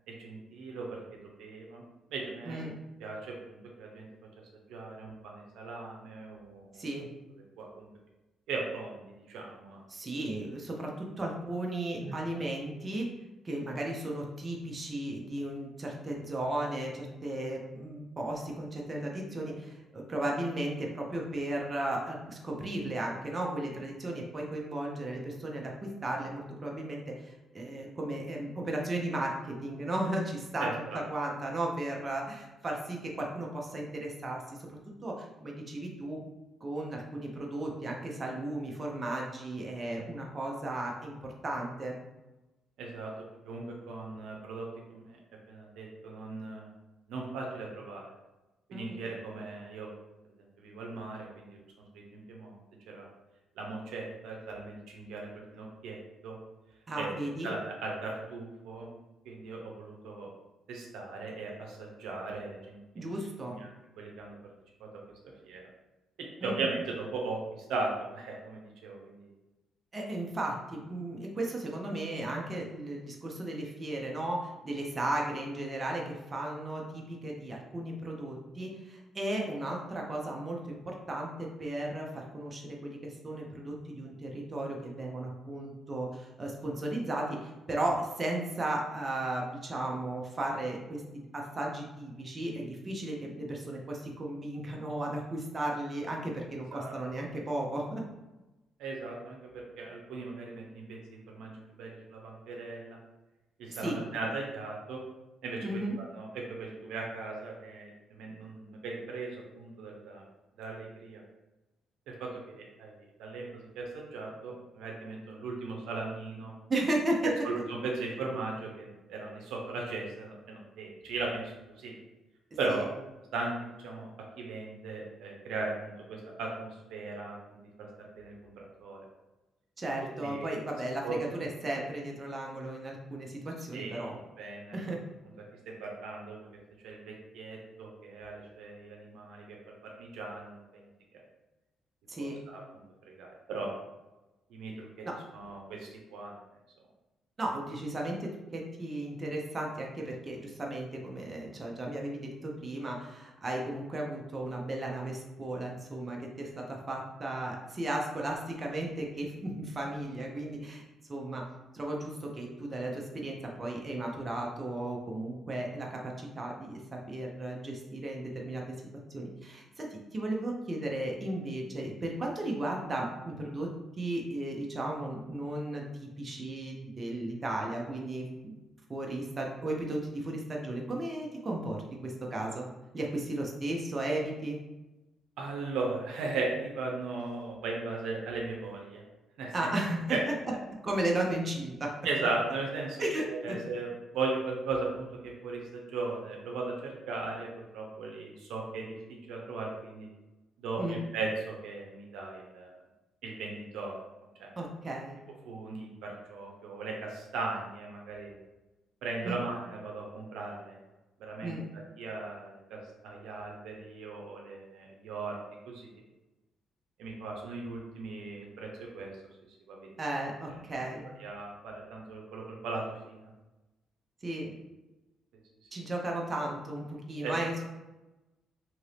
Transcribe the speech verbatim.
È gentile, ho partito bene. Bene, a me Mh. piace comunque che la gente faccia assaggiare un pane e salame o queste Sì. cose qua, comunque che che abboni diciamo anche. Sì, soprattutto alcuni alimenti che magari sono tipici di un certe zone, certe, mhmm, posti con certe tradizioni, uhm, probabilmente proprio per, uhm, scoprirle anche, no, quelle tradizioni e poi coinvolgere le persone ad acquistarle, molto probabilmente, ehm, come, ehm, operazione di marketing, no, ci sta tutta Esatto. quanta, no, per far sì che qualcuno possa interessarsi, soprattutto come dicevi tu, con alcuni prodotti, anche salumi, formaggi, è una cosa importante. Esatto, perché comunque con prodotti come hai appena detto non non facili da trovare. Quindi in Mh-mh. genere come io per esempio vivo al mare, quindi son salito in Piemonte, c'era la mocetta, il salame di cinghiale col finocchietto, Ah, e vedi? al al tartufo, quindi ho ho voluto testare e assaggiare gentilissimi Giusto. anche quelli che hanno partecipato a questa fiera. E e Mh-mh. ovviamente dopo ho acquistato, eh, come dicevo, quindi Eh, e infatti, mhmm, e questo secondo me anche il discorso delle fiere, no, delle sagre in generale che fanno tipiche di alcuni prodotti, è un'altra cosa molto importante per far conoscere quelli che sono i prodotti di un territorio che vengono appunto, uhm, sponsorizzati, però senza, uhm, diciamo fare questi assaggi tipici è difficile che le persone poi si convincano ad acquistarli, anche perché non costano esatto. neanche poco. Esatto, anche perché alcuni magari mettono i pezzi di formaggi più belli sulla bancherella, il salame Sì. appena tagliato, e invece poi ti Mh-mh. fanno e poi invece tu vai a casa e e men non magari preso appunto dal dall'allegria del fatto che hai dall'enfasi che hai assaggiato, magari ti mettono l'ultimo salamino, pezzo l'ultimo pezzo di formaggio che era lì sotto la cesta e no e non vedi. ceh io la penso così. Però Sì. sta anche diciamo a chi vende, ehm, creare appunto questa atmosfera, di far star bene il compratore. Certo, Quindi poi vabbè questa la cosa fregatura è sempre dietro l'angolo in alcune situazioni, Sì, però dipende appunto a chi stai parlando, perché se c'è il vecchietto che ha i suoi animali, che fa il parmigiano, non pensi che ti Sì. possa appunto fregare. Però i miei trucchetti No. sono questi qua, nel senso No, decisamente trucchetti interessanti, anche perché giustamente come cioè già mi avevi detto prima, hai comunque avuto una bella nave scuola insomma, che ti è stata fatta sia scolasticamente che in famiglia, quindi insomma trovo giusto che tu dalla tua esperienza poi hai maturato comunque la capacità di saper gestire in determinate situazioni. Senti, ti volevo chiedere invece, per quanto riguarda i prodotti, ehm, diciamo non tipici dell'Italia, quindi, mhmm, fuori sta o i prodotti di fuori stagione, come ti comporti in questo caso? Li acquisti lo stesso, eviti? Allora, eh, eh, dipanno va in base alle mie voglie, nel Ah, senso che come le donne incinta. Esatto, nel senso che se voglio qualcosa appunto che è fuori stagione, lo vado a cercare, purtroppo lì so che è difficile da trovare, quindi do il Mh. prezzo che mi dà il il venditore, no, cioè Okay. tipo funghi, carciofi o le castagne, magari prendo la Mh. macchina e vado a comprarle veramente Mh. da chi ha le cas ha gli alberi o le gli orti così, e mi fa: "Sono gli ultimi, il prezzo è questo", sì, sì, va benissimo, Eh, cioè okay. vai a fare tanto quello col palato fino. Sì. Sì, sì, sì. Ci giocano tanto un pochino, eh, s Esatto.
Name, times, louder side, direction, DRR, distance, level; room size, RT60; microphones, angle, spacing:
voice 1, 0.1-1.8 2.1-2.6 3.0-4.1 4.7-6.9 7.6-7.9 8.5-9.8 12.0-12.2 30.6-31.0 42.8-43.1 43.4-45.2 45.5-46.7 47.1-48.0 48.7-49.9 50.6-51.6 51.9-52.5 52.9-53.0 53.6-56.0 56.2-56.4 57.0-57.1 57.4-58.9 59.3-60.3 60.7-63.0 63.5-63.7 64.0-64.4 64.8-64.9 65.4-65.6 66.2-69.3 96.7-96.9 98.8-99.4 99.8-101.0 101.3-103.0 103.6-105.0 105.4-105.7 106.1-110.2 110.6-111.2 112.1-116.5 117.4-121.9 122.6-122.9 123.3-123.5 123.8-124.1 124.4-127.4 127.8-129.0 130.2-130.6 131.0-131.1 133.7-134.1 134.4-134.8 135.8-136.4 136.8-139.6 139.9-140.9 142.2-142.6 143.1-143.7 144.5-144.9 145.3-146.4 185.4-189.0 189.4-189.5 190.1-190.2 190.5-190.6 192.0-193.0 193.3-200.1 200.6-202.7 203.2-204.0 204.4-204.5 205.5-208.4 209.0-210.8 211.2-211.6 212.0-215.4 215.7-216.0 217.0-219.1 219.7-219.9 221.2-223.3 227.2-227.3, right 3 dB, 90° right, 0 dB, 0.6 m, -38 dB
voice 2, 6.7-7.1 9.9-13.1 13.4-30.7 31.1-34.4 34.7-36.2 36.6-42.0 48.7-49.0 56.9-57.5 62.9-63.6 66.4-66.7 69.9-98.0 103.7-104.0 105.6-106.0 116.7-117.3 122.7-122.8 129.8-134.2 134.7-135.0 142.1-142.4 145.0-145.2 147.4-160.8 161.1-161.4 161.7-168.8 169.1-173.7 174.0-178.6 178.9-182.7 182.9-184.6 189.5-190.3 190.8-191.9 193.0-193.6 200.8-201.0 204.6-205.2 209.2-209.4 211.4-211.6 220.0-221.1 224.2-224.5 225.7-227.6, right 1 dB, 30° right, -1 dB, 0.6 m, -35 dB
2.9 x 2.6 x 3.3 m, 1.0 s
cardioid pair, 90°, 0 cm